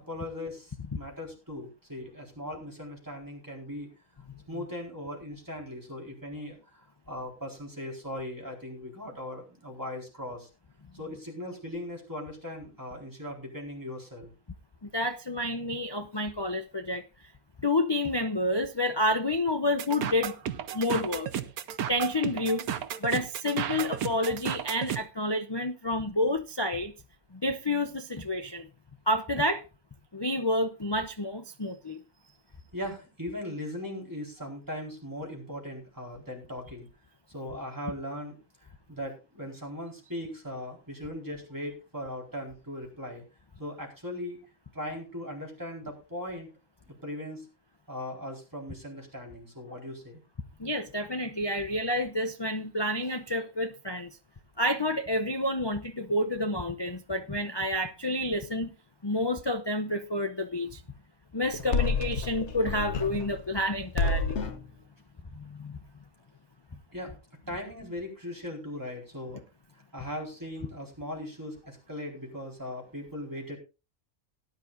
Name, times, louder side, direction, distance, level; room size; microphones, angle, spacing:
voice 1, 0.0-3.9 4.5-10.5 10.9-14.3 32.7-36.9 37.3-38.4 38.9-43.2 43.6-44.4 44.7-46.5 46.9-47.5 47.9-50.2 66.9-67.1 67.5-69.4 69.7-73.6, left 1 dB, 15° right, 4.3 m, -39 dB
voice 2, 14.8-17.0 17.6-20.3 20.7-21.3 21.9-22.7 23.0-26.9 27.3-28.7 29.1-29.6 30.1-32.0 50.6-54.2 54.6-58.7 59.0-60.8 61.3-64.4 65.3-65.7, left 1 dB, 30° left, 0.4 m, -29 dB
sound 1, 19.8-25.0, right 9 dB, 80° right, 1.3 m, -33 dB
sound 2, 61.4-63.7 64.0-64.7, left 4 dB, 55° left, 1.3 m, -29 dB
18.0 x 10.5 x 2.6 m
omnidirectional pair, 1.5 m